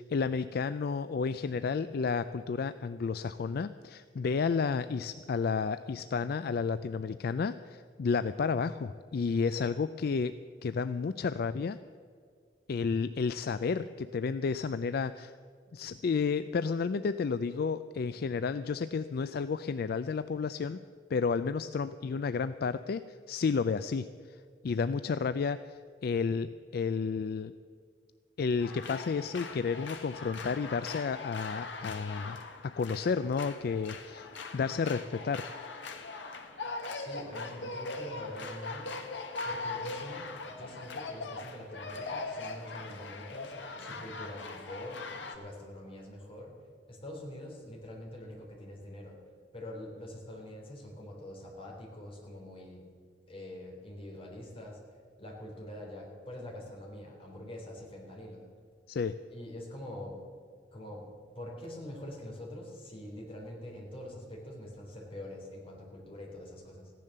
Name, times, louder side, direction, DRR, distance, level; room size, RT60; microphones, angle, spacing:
voice 1, 0.0-10.4 10.6-11.8 12.7-15.3 15.7-20.8 21.1-24.4 24.6-27.5 28.4-34.3 34.5-35.4 58.9-59.2, left 5 dB, 55° left, 12 dB, 0.4 m, -31 dB
sound 1, 28.6-45.4, left 3 dB, 80° left, 1.6 m, -41 dB
voice 2, 37.0-38.9 39.4-45.0 45.3-46.5 46.9-49.2 49.5-52.8 53.3-54.8 55.2-58.4 59.3-60.2 60.7-61.1 61.4-66.9, left 1 dB, 30° left, -2 dB, 3.8 m, -45 dB
15.0 x 11.0 x 6.7 m, 2.1 s
head